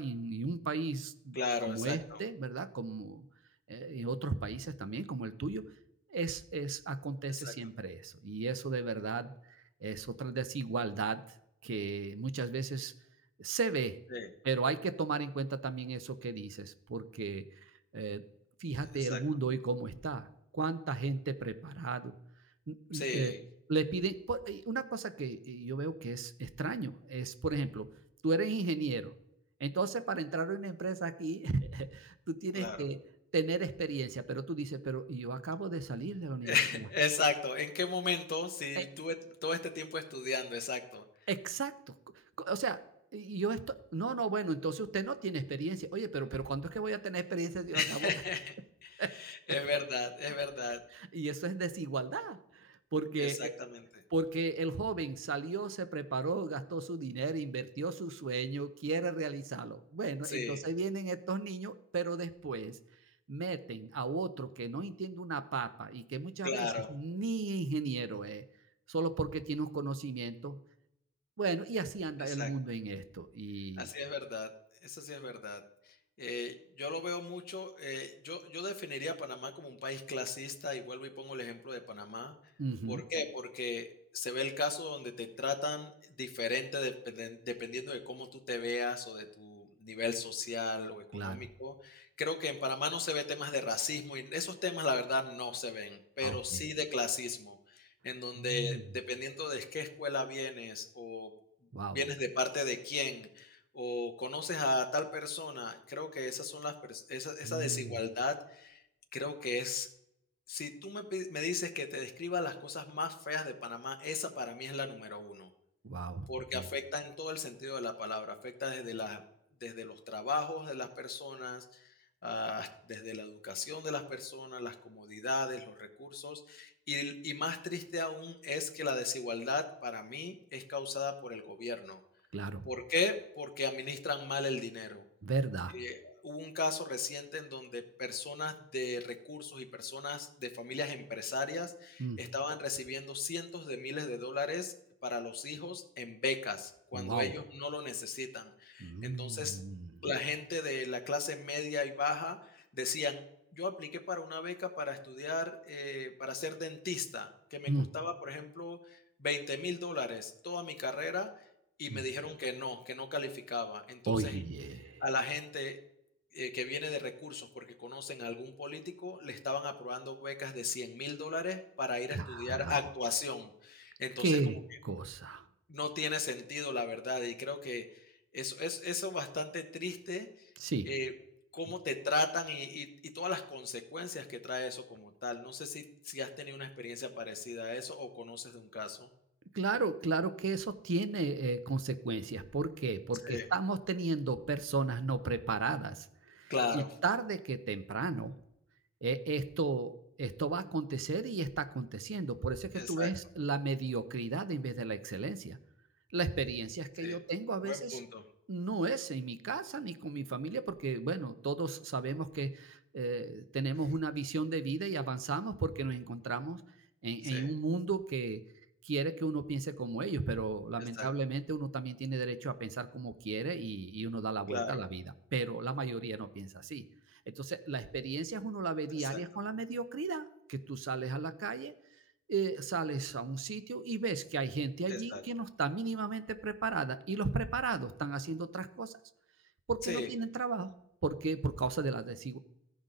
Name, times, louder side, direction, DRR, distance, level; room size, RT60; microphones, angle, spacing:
voice 1, 0.0-3.3 3.7-5.6 6.1-9.3 9.8-11.2 11.6-12.9 13.4-14.0 14.4-17.4 17.9-18.2 18.6-20.3 20.5-22.1 22.7-23.3 23.7-27.9 28.2-29.1 29.6-33.0 33.3-36.6 38.8-38.9 41.3-41.9 42.4-42.8 43.1-48.1 49.0-49.1 50.9-53.6 54.1-62.8 63.3-68.4 68.9-70.6 71.4-73.9 82.6-83.0 91.1-91.5 96.2-96.6 98.4-98.8 101.7-102.0 107.4-107.9 115.8-116.7 132.3-132.7 135.2-135.7 142.0-142.2 146.9-147.4 148.8-149.9 157.7-157.9 161.9-162.0 164.1-165.0 172.1-172.8 174.2-174.6 174.8-175.4 180.6-180.9 189.5-198.3 199.0-205.6 206.1-208.0 208.5-216.6 217.0-218.4 218.8-225.0 225.3-226.8 227.3-231.7 232.3-238.9 239.7-240.7 241.0-242.4, right 4 dB, 85° right, 13 dB, 0.6 m, -35 dB
voice 2, 1.3-2.2 7.4-7.5 14.1-14.3 18.9-19.2 22.9-23.4 32.5-32.8 36.4-39.2 39.4-41.0 47.7-48.5 48.8-50.8 53.2-53.9 60.2-60.6 66.4-66.9 72.3-72.5 73.8-74.5 74.8-75.6 76.2-82.3 82.9-83.9 84.1-85.9 86.2-101.3 101.9-108.8 109.1-109.9 110.5-115.5 116.3-119.2 119.6-121.8 122.2-132.0 132.7-135.0 135.7-144.7 145.0-149.6 150.0-153.2 153.5-161.3 161.8-164.4 165.0-165.8 166.3-174.6 175.7-178.0 178.3-180.3 180.8-181.1 181.5-182.9 183.1-189.1 193.2-193.4 196.5-196.9 202.8-203.1 207.0-207.2 207.6-208.2 217.3-217.5 220.9-221.1 224.5-224.8 228.9-229.2 234.9-235.2 239.8-240.1, left 3 dB, 50° left, 8 dB, 0.9 m, -36 dB
15.0 x 5.2 x 3.8 m, 0.78 s
head